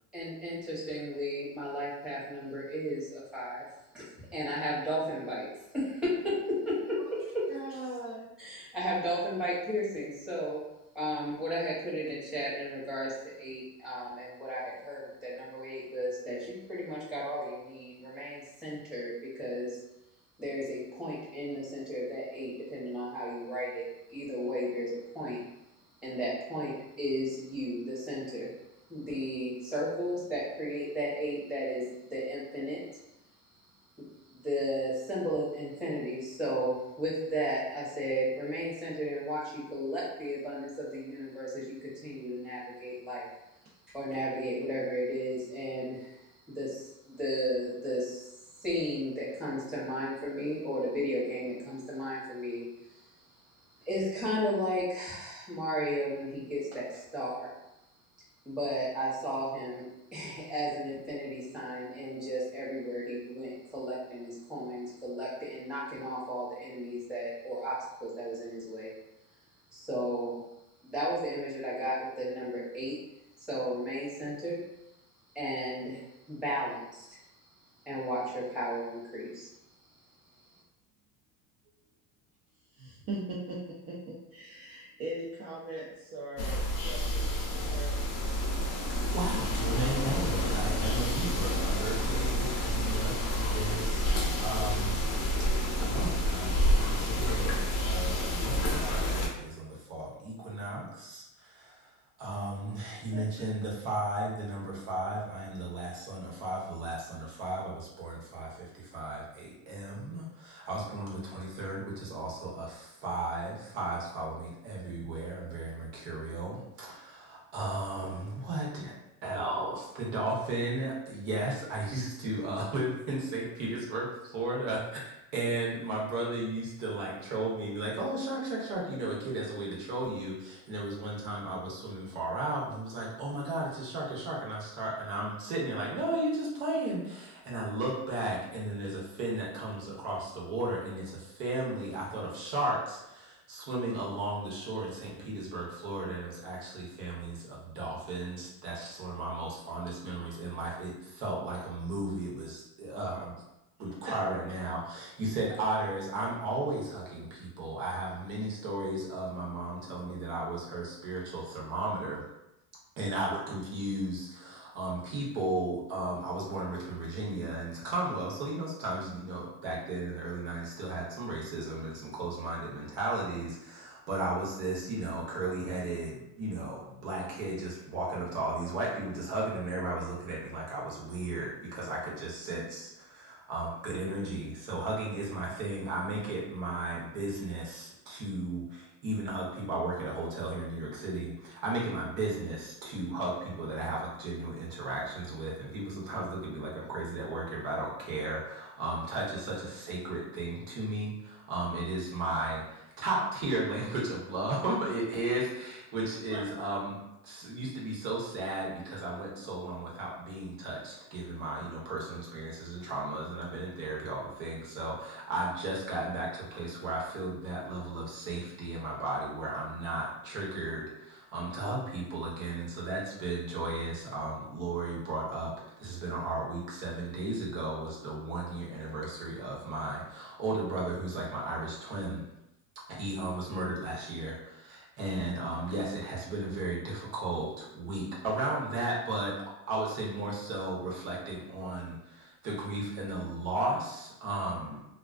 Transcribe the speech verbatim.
And interestingly, my life path number is a five, and I have dolphin bites. I have dolphin bite piercings. So, um, what I had put in the chat in regards to eight, um, and what I had heard with that number eight was that you pretty much got all you need. Remain centered because there's a point in the center of that eight, depending on how you write it. Either way, there's a point, and that point is you, the center. The circles that create that eight, that is the infinite, the symbol of infinity. So with that, I said, remain centered and watch you collect the abundance of the universe as you continue to navigate life or navigate whatever it is. And this, the, the scene that comes to mind for me, or the video game that comes to mind for me, is kind of like Mario when he gets that star. But I saw him as an infinity sign, and just everywhere he went, collecting his coins, collecting and knocking off all the enemies that, or obstacles that was in his way. So that was the image that I got with the number eight. So remain centered and balanced, and watch your power increase. Any comments or questions? Wow, remain relevant. I, I believe what I heard is, um, on the fall equinox. Um, you mentioned the five, the number five. I am the last son of five, the last son of five. I was born five fifty-five a m I was born on the twenty-third, which is also a five. Fives follow me everywhere. I'm very mercurial. Um, what else? The dolphin. Yes, I used to uh, live in Saint Petersburg, Florida, and my brother used to like troll me, be like, "Oh, shark, shark, shark." You know, a kid has a way to troll you. And there was one time I was swimming far out, and he was like, "Oh my God, it's a shark, a shark!" And I start, and I'm sitting there like, "No, you're just playing." And I look back, and then there's a fin that comes across the water, and it's a family, I thought, of sharks swimming along the shore in Saint Petersburg, Florida. And it was actually families of dolphins. That's just one of my most fondest memories in life. It felt like a movie. It was, um, would cry right now. You said otters. I'm always hugging people. I have many stories of my mom telling me that I was her spiritual thermometer, and I would confuse um, people. Um, I was born in Richmond, Virginia, and it's a Commonwealth, so you know sometimes you know back then in the early nineties still had some racism and some closed-minded mentalities. But I was this, you know, curly-headed, you know, black kid just walking up to all these white people, just hugging them. Everybody was looking at me like I was weird because I could just sense um, good energy. So hugging is my thing. I make it my business to even hug people. I work at a hotel here in New York City. I make it my business to hug people that I have like, genuine interactions with. And people sometimes look at me like I'm crazy at work, but I don't care. Um, touch is such a sacred thing to me. Um, it is my top tier language of love. It is, which is um, used to be so sad because I went so long without being touched, given my you know personal experiences and traumas, and I've been in therapy, all the things. So I've just gotten back to a place where I feel that level of safety in my body, where I'm not triggered um, to hug people again, and so that's been joyous. Um, Lori brought up, this has been a hard week. Seven days ago was the one year anniversary of my older brother, who's like my Irish twin. He um, was murdered last year. And um, yes, it has been a very difficult week around that, but I would say more so reflecting on the grief and the loss. Um,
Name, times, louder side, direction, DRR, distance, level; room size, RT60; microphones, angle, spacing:
voice 1, 0.1-3.6 3.9-5.5 5.7-6.1 6.9-7.3 8.4-10.6 10.9-19.8 20.4-25.4 26.0-28.5 28.9-33.0 34.0-43.3 43.9-53.4 53.8-57.5 58.4-67.7 68.0-68.9 69.7-70.4 70.8-73.0 73.4-74.6 75.3-77.4 77.9-79.5 80.3-80.5, equal, ahead, -9 dB, 0.8 m, -35 dB
voice 2, 7.5-8.3 81.7-81.8 82.7-88.0 103.1-103.2 206.3-206.8, right 2 dB, 35° right, -6 dB, 0.5 m, -40 dB
sound 1, 86.4-99.3, equal, 45° left, 0.6 m, -29 dB
voice 3, 89.1-95.1 95.8-101.9 102.2-118.9 119.2-153.3 153.8-162.2 163.0-207.0 207.2-225.5 225.8-232.2 233.0-239.4 239.7-244.8, right 2 dB, 70° right, -4 dB, 1.0 m, -35 dB
2.3 x 2.3 x 2.4 m, 0.88 s
supercardioid pair, 125°, 44 cm